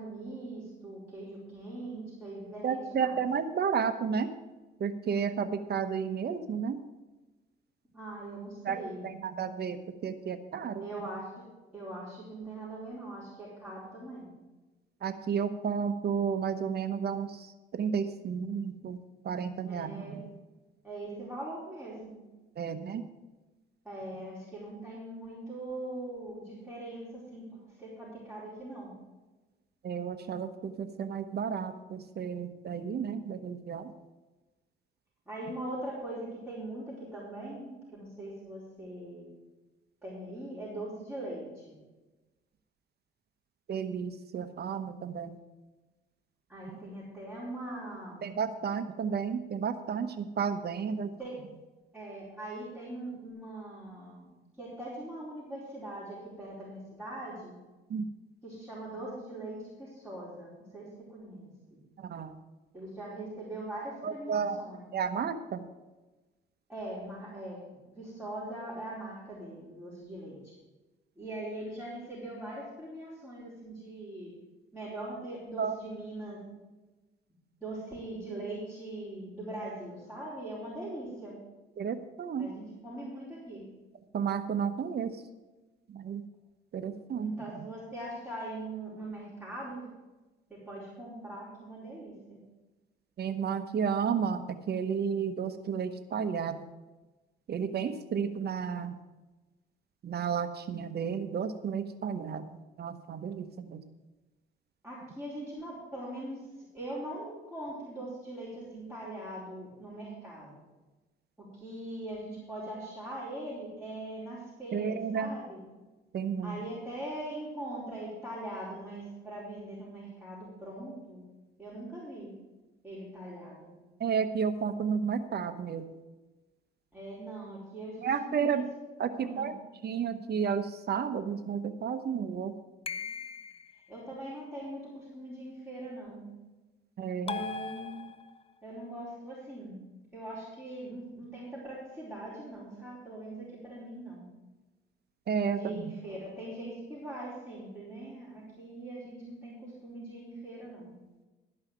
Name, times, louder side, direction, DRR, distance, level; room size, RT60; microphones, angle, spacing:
voice 1, 0.0-3.1 7.9-9.0 10.8-11.4 11.7-14.3 19.6-20.2 20.8-22.2 23.8-28.9 35.3-39.3 40.0-41.8 46.5-48.3 51.2-51.3 51.9-54.3 54.6-57.5 58.4-61.8 62.7-64.8 66.7-67.6 67.9-70.5 71.2-74.3 74.7-76.4 77.6-81.4 82.4-83.7 87.2-89.9 90.5-92.4 104.8-110.6 111.4-115.6 116.4-121.2 121.6-122.3 122.8-123.7 126.9-128.6 129.1-129.5 133.9-136.3 137.3-138.0 138.6-139.8 140.1-144.3 145.5-150.9, right 1 dB, 5° right, -9 dB, 4.4 m, -41 dB
voice 2, 2.6-4.3 4.8-6.8 8.6-10.9 15.0-19.0 19.2-20.2 22.6-23.0 29.8-33.9 43.7-45.4 46.7-46.8 48.2-51.1 57.9-58.1 62.0-62.4 64.0-64.6 64.9-65.6 75.6-75.7 81.8-82.5 84.1-85.2 85.9-86.2 86.7-87.5 93.2-96.7 97.5-99.0 100.0-103.8 114.7-115.3 116.1-116.6 124.0-125.9 128.0-128.6 129.0-129.5 129.8-132.5 137.0-137.4 145.3-146.0, right 7 dB, 55° right, 10 dB, 1.0 m, -32 dB
sound 1, 132.9-133.8 137.3-138.5, left 6 dB, 30° left, 0.8 m, -38 dB
12.5 x 5.6 x 7.9 m, 1.1 s
cardioid pair, 90°, 20 cm